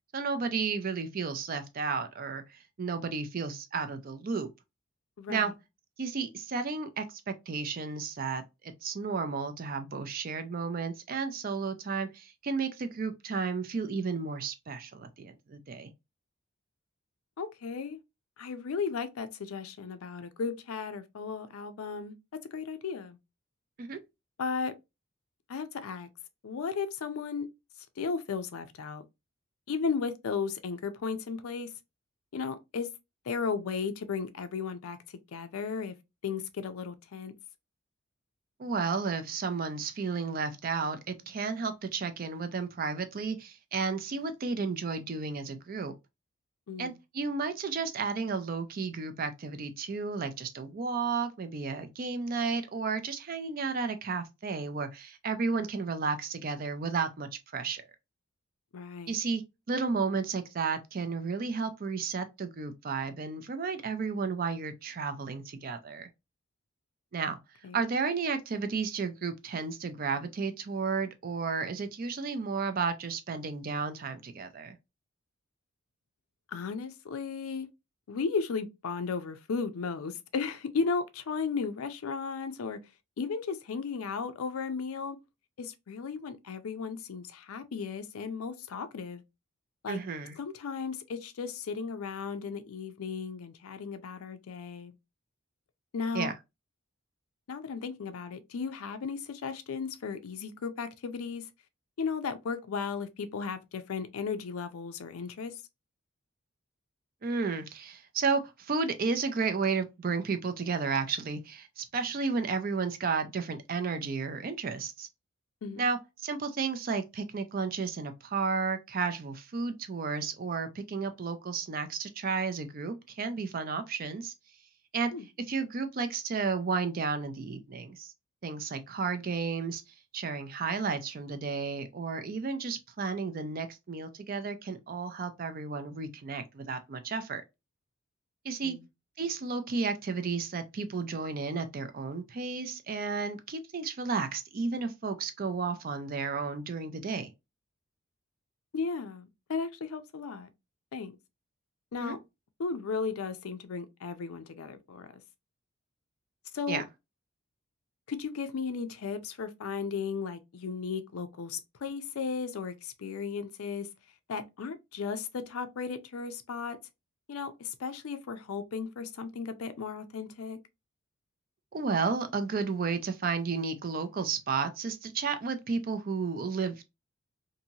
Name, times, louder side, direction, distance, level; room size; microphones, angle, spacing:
voice 1, 0.1-4.5 5.3-5.5 6.0-15.9 23.8-24.0 38.6-45.9 46.8-57.8 59.1-59.4 59.7-66.1 67.1-67.4 67.7-74.8 89.9-90.3 96.1-96.3 107.2-115.1 115.8-124.3 124.9-125.1 125.5-128.1 128.4-129.8 130.1-137.4 138.4-138.8 139.2-147.3 152.0-152.2 156.7-156.8 171.7-176.8, right 5 dB, 40° right, 0.4 m, -32 dB
voice 2, 5.2-5.5 17.4-18.0 18.4-23.2 24.4-24.7 25.5-26.1 26.4-27.5 28.0-29.0 29.7-31.7 32.3-32.9 33.3-35.0 35.3-36.0 36.2-37.3 46.7-47.0 58.7-59.2 67.6-67.8 76.5-77.7 78.1-82.8 83.2-85.2 85.6-89.2 89.8-90.0 90.4-94.9 95.9-96.3 97.5-101.5 102.0-105.6 115.6-115.9 125.1-125.3 138.6-138.8 148.7-150.5 150.9-151.2 151.9-152.2 152.6-155.2 156.5-156.8 158.1-163.9 164.3-166.8 167.3-170.6, left 5 dB, 85° left, 0.4 m, -35 dB
2.7 x 2.6 x 2.7 m
head